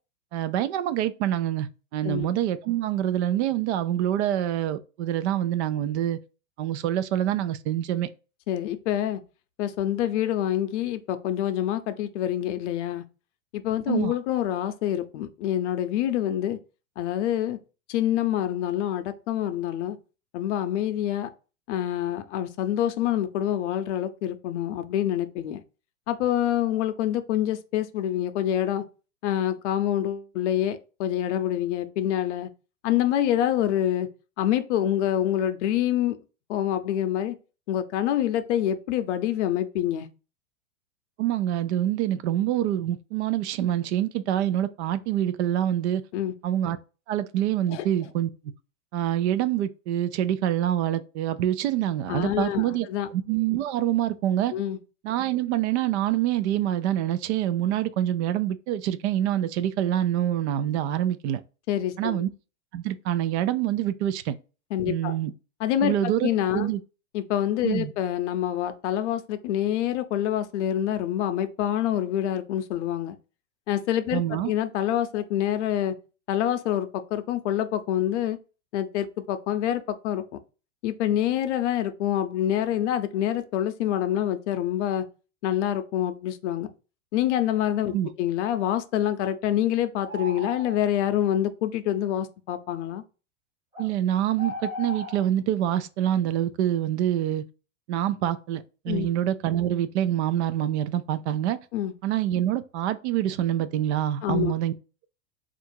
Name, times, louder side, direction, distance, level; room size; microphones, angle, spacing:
voice 1, 0.3-6.2 6.6-8.1 13.9-14.1 41.2-46.0 46.4-46.8 47.1-48.3 48.9-54.5 55.0-61.4 62.0-62.3 62.7-64.4 64.9-65.3 65.8-66.8 67.6-67.9 74.1-74.5 87.9-88.1 93.8-97.4 97.9-101.6 102.0-104.7, right 12 dB, 55° right, 0.5 m, -26 dB
voice 2, 8.5-9.2 9.6-13.0 13.5-16.6 17.0-17.6 17.9-20.0 20.3-21.3 21.7-25.6 26.1-28.9 29.2-32.5 32.8-34.1 34.4-36.2 36.5-37.4 37.7-40.1 46.1-46.3 47.7-47.8 52.1-53.1 54.5-54.8 61.7-62.2 64.7-65.1 65.6-65.9 66.2-66.7 67.1-73.2 73.7-76.0 76.3-78.4 78.7-80.3 80.8-85.1 85.4-86.7 87.1-93.0 98.9-99.1 101.7-101.9 104.2-104.6, left 11 dB, 60° left, 0.6 m, -26 dB
sound 1, 90.0-90.9 93.7-93.9 94.4-95.2, left 2 dB, 10° right, 0.6 m, -36 dB
3.6 x 2.5 x 4.4 m
supercardioid pair, 135°, 40 cm